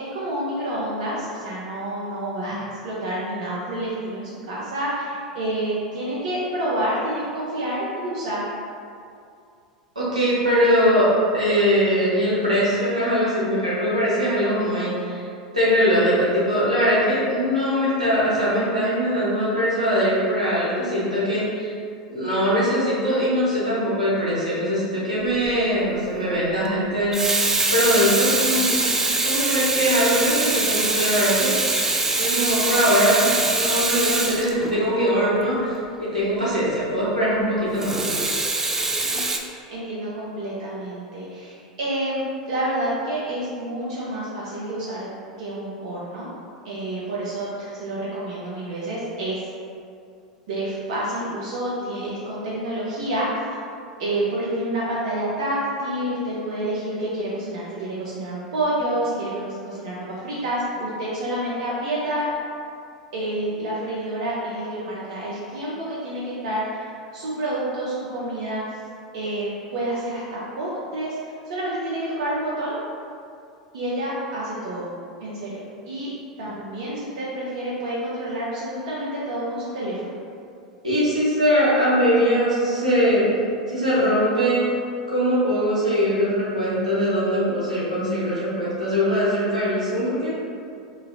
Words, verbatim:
Es como un microondas, o sea, no no vas a explotar ni nada por el estilo en su casa. Eh, tiene que probar, tiene que confiar y usar. Okey, pero, eh, el precio no es algo así muy caro, me parece que es algo muy tecnológico, tipo, la verdad que no me está, o sea, me estás intentando persuadir para algo que siento que no necesito y no sé tampoco el precio. Necesito que me, no sé, me vendas este producto como como que que es algo que necesito, porque la verdad que no, por ahora no no no necesito, tengo mi horno y tengo paciencia, puedo esperar un poquito más. Entiendo completamente. Em, la verdad que es mucho más fácil de usar que un horno, eh, por eso se lo recomiendo mil veces. Es de fácil uso, tie- es con tecnología, eh, porque tiene una pantalla táctil, usted puede elegir qué quiere cocinar, si quiere cocinar un pollo, si quiere co- cocinar papas fritas, usted solamente aprieta el- la freidora y le marca el tiempo que tiene que estar su producto, su comida, eh, puede hacer hasta postres, solamente tiene que tocar un botón y ella hace todo, en serio. Y también, si usted prefiere, puede controlar absolutamente todo con su teléfono. Y si se avería, o sea, si se si se rompe, ¿cómo puedo conseguir los repuestos? ¿De dónde puedo se conseguir los repuestos? Seguro debe ser carísimo porque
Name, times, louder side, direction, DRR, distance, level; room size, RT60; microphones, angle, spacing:
voice 1, 0.1-8.4 39.0-42.2 42.5-45.1 45.4-46.3 46.6-49.4 50.5-53.3 54.0-62.2 63.1-68.8 69.1-72.8 73.7-74.9 75.2-76.1 76.4-80.2, right 1 dB, 60° right, -7 dB, 0.5 m, -28 dB
voice 2, 9.9-15.3 15.5-21.7 22.1-28.9 29.2-31.6 32.1-38.1 80.8-83.3 83.7-84.7 85.1-90.4, equal, 90° right, -9 dB, 0.9 m, -21 dB
Water tap faucet / Sink (filling or washing), 25.3-25.6 26.9-35.1 37.8-39.4, right 2 dB, 10° right, 0.3 m, -23 dB
2.8 x 2.5 x 2.7 m, 2.4 s
figure-of-eight pair, 85°, 4 cm